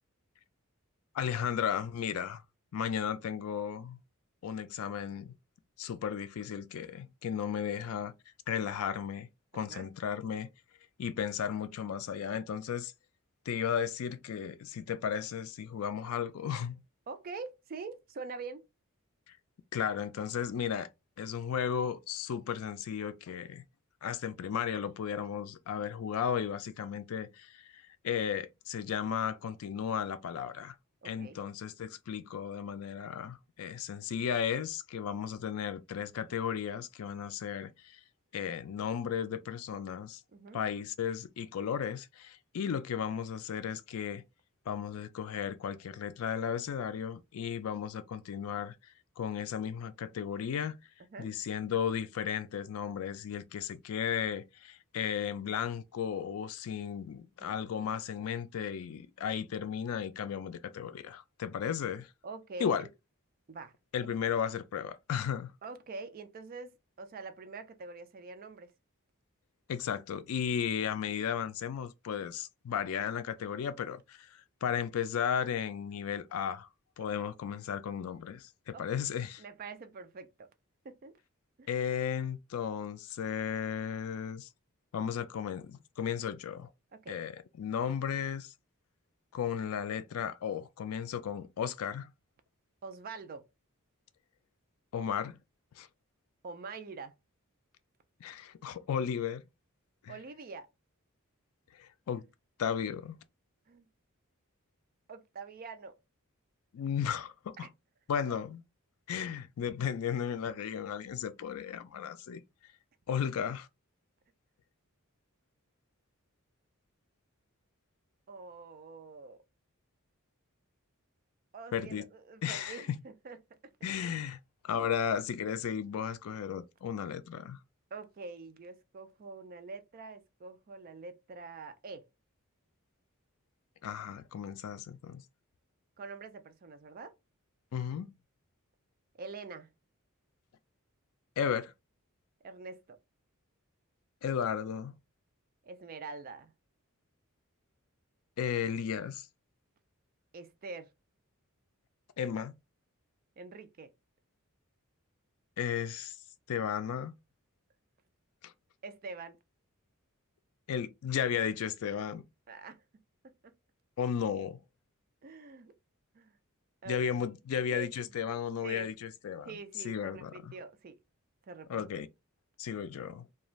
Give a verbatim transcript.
Alejandra, mira, mañana tengo un examen súper difícil que, que no me deja relajarme, concentrarme y pensar mucho más allá. Entonces, te iba a decir que si te parece, si jugamos algo. Ok, sí, suena bien. Claro, entonces, mira, es un juego súper sencillo que hasta en primaria lo pudiéramos haber jugado y básicamente eh, se llama Continúa la palabra. Ok, Entonces te explico de manera eh, sencilla es que vamos a tener tres categorías que van a ser eh, nombres de personas, ujú, países y colores. Y lo que vamos a hacer es que vamos a escoger cualquier letra del abecedario y vamos a continuar con esa misma categoría ajá, diciendo diferentes nombres y el que se quede eh, en blanco o sin algo más en mente y ahí termina y cambiamos de categoría. ¿Te parece? ok, Igual, va. el primero va a ser prueba. Ok, y entonces, o sea, la primera categoría sería nombres. Exacto. Y a medida avancemos, pues varía en la categoría, pero para empezar en nivel A, podemos comenzar con nombres. ¿Te Ok, parece? me parece perfecto. Entonces, vamos a comenzar. Comienzo yo. Ok, Eh, nombres con la letra O. Comienzo con Oscar, Osvaldo, Omar, Omaira, Oliver, Olivia, Octavio. Octaviano, No. Bueno, dependiendo de la región, alguien se podría llamar así. Olga. o... Oh, sí, no, Perdí. perdí. Ahora, si querés seguir, vos a escoger ot- una letra. Ok, yo escojo una letra, escojo la letra E, Ajá, comenzás entonces. con nombres de personas, ¿verdad? Ujú. Elena, Ever, Ernesto, Eduardo, Esmeralda, Elías, Esther, Emma, Enrique, Estebana. Esteban. Él ya había dicho Esteban. Ah, ¿O no? Ya ok, habíamos, ya había dicho Esteban o no había sí, dicho Esteban. sí, Sí, sí, se ¿verdad? repitió, sí, se Ok, repitió. sigo yo.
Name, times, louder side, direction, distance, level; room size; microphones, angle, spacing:
voice 1, 1.1-2.4 2.7-4.0 4.4-5.4 5.8-8.1 8.5-9.3 9.5-10.5 11.0-12.9 13.5-16.8 19.3-19.4 19.7-20.9 21.2-23.6 24.0-30.7 31.0-38.0 38.3-40.2 40.5-44.2 44.7-48.7 49.2-50.8 51.2-62.1 62.6-62.9 63.9-65.5 69.7-76.7 77.0-79.4 81.7-84.5 84.9-86.7 87.1-88.5 89.3-92.1 94.9-95.4 95.8-95.9 98.2-99.4 100.0-100.2 101.8-102.2 102.6-103.2 106.7-107.7 108.1-108.6 109.1-112.4 113.1-113.7 121.7-122.0 122.4-123.0 123.8-124.4 124.6-127.6 133.8-135.2 137.7-138.1 141.4-141.7 144.2-144.9 148.4-149.3 152.2-152.5 155.6-156.2 156.5-157.1 158.4-158.5 160.7-162.2 164.0-164.6 166.9-169.6 169.8-170.5 171.7-172.1 172.6-173.3, left 8 dB, 75° left, 0.4 m, -34 dB
voice 2, 9.5-9.9 17.1-18.7 31.0-31.4 40.3-40.6 51.1-51.3 57.4-57.5 62.2-62.9 63.5-63.7 64.0-64.1 65.6-68.7 77.0-77.1 78.7-78.9 79.4-80.5 80.8-81.1 81.6-81.8 86.9-87.2 92.8-93.5 96.4-97.1 100.1-100.7 103.7-103.9 105.1-106.0 107.6-107.7 108.3-108.4 118.3-119.4 121.5-123.4 123.6-123.9 124.7-124.9 127.9-132.1 136.0-137.1 139.2-139.7 142.4-143.0 145.6-146.5 150.3-150.9 153.4-153.9 158.8-159.4 162.5-162.8 163.2-163.5 165.2-165.7 166.1-166.4 166.8-167.0 167.7-167.9 168.6-168.9 169.5-171.0 171.5-171.7, right 4 dB, 40° right, 0.4 m, -45 dB
2.4 x 2.3 x 3.0 m
head